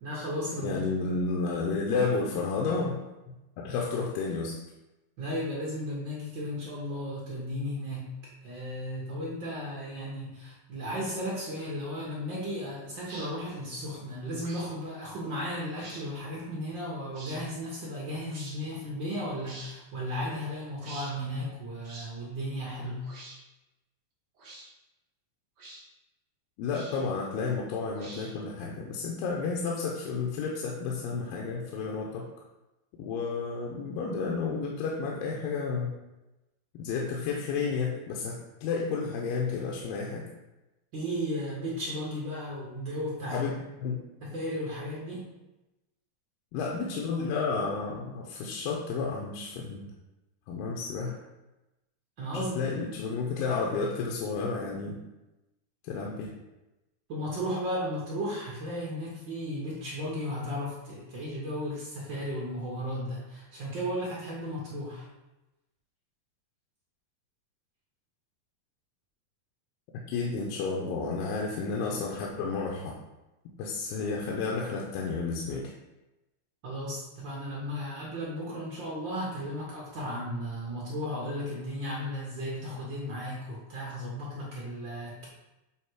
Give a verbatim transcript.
لا خلاص انا يعني موافق. من من اللعب والفرهدة هتخاف تروح تاني أصلا. لا يبقى لازم برناكي كده ان شاء الله توديني هناك. آه طب انت يعني، لا، عايز اسالك سؤال. لو انا لما اجي اسافر اروح السخنه، لازم اخد بقى اخد معايا الاكل والحاجات من هنا واجهز نفسي ابقى جاهز مية في المية، ولا ولا عادي هلاقي مطاعم هناك و... والدنيا حلوه؟ لا طبعا هتلاقي مطاعم وهتلاقي كل حاجة، بس انت جهز نفسك في في لبسك، بس أهم حاجة في غيراتك. وبرضه يعني لو جبت لك معاك أي حاجة زيادة الخير خيرين يعني، بس هتلاقي كل حاجة يعني متقلقش من أي حاجة. في بيتش باجي بقى والجو بتاع حابب. السفاري والحاجات دي؟ لا بيتش باجي ده في الشط بقى، مش في حمام السباحة. انا مش قصدي هتلاقي بيتش باجي، ممكن تلاقي عربيات كده صغيرة يعني تلعب بيها. في مطروح بقى، لما تروح هتلاقي هناك في بيتش باجي وهتعرف ت- تعيش جو السفاري والمغامرات ده. عشان كده بقول لك هتحب مطروح. أكيد إن شاء الله، أنا عارف إن أنا أصلا حابب المروحة، بس هي خليها الرحلة التانية بالنسبة لي. خلاص اتفقنا، لما اقابلك بكرة ان شاء الله هكلمك اكتر عن مطروح، اقول لك الدنيا عاملة ازاي، بتاخد ايه معاك وبتاع، هظبط لك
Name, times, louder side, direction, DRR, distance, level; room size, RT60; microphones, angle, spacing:
voice 1, 0.0-0.9 5.2-8.1 8.4-23.1 40.9-43.5 44.2-45.2 52.2-52.6 57.1-65.1 76.6-85.3, equal, 75° right, -5 dB, 1.0 m, -35 dB
voice 2, 0.6-3.0 3.3-4.6 26.6-32.3 33.0-36.0 36.7-40.3 43.3-43.5 43.8-44.0 46.5-49.9 50.5-51.2 52.6-55.0 55.8-56.3 70.1-72.9 73.6-75.7, left 4 dB, 85° left, -1 dB, 2.5 m, -31 dB
Several Vocal Swishes, 13.0-13.3 14.4-14.7 15.7-16.0 17.1-17.4 18.3-18.6 19.4-19.7 20.8-21.1 21.8-22.1 23.0-23.4 24.4-24.7 25.6-25.8 26.7-27.1 27.9-28.5, right 2 dB, 50° right, 1.9 m, -46 dB
8.1 x 2.9 x 4.6 m, 0.99 s
omnidirectional pair, 4.1 m